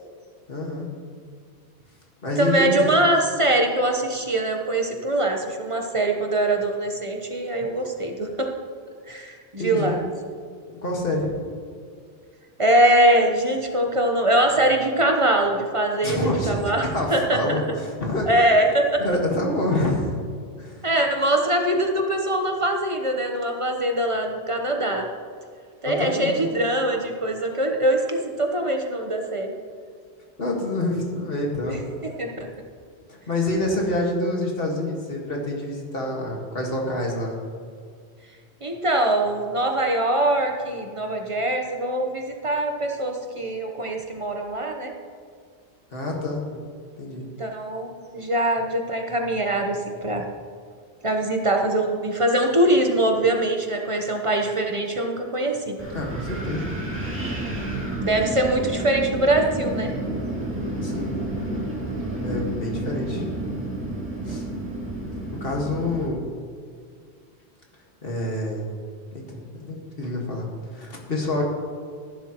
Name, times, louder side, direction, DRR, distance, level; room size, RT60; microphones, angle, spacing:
voice 1, 0.5-0.9 2.2-3.2 9.6-10.0 10.8-11.3 16.0-18.3 19.0-20.1 20.6-20.9 25.8-26.4 30.4-31.8 33.1-37.4 45.9-46.6 47.0-47.3 55.9-56.7 60.8-61.1 62.2-63.2 64.3-64.5 65.3-66.2 68.0-68.7 69.1-71.4, left 1 dB, 55° left, -1 dB, 2.0 m, -27 dB
voice 2, 2.4-8.5 9.1-10.0 12.6-17.8 18.3-19.0 20.8-25.1 25.8-29.5 31.7-31.8 32.0-32.5 38.6-44.9 47.2-50.3 51.0-55.8 57.9-59.9, right 1 dB, 30° right, 2 dB, 1.0 m, -23 dB
Wind, 55.8-66.1, right 1 dB, 10° right, 2.2 m, -30 dB
14.0 x 11.5 x 3.0 m, 2.1 s
omnidirectional pair, 1.1 m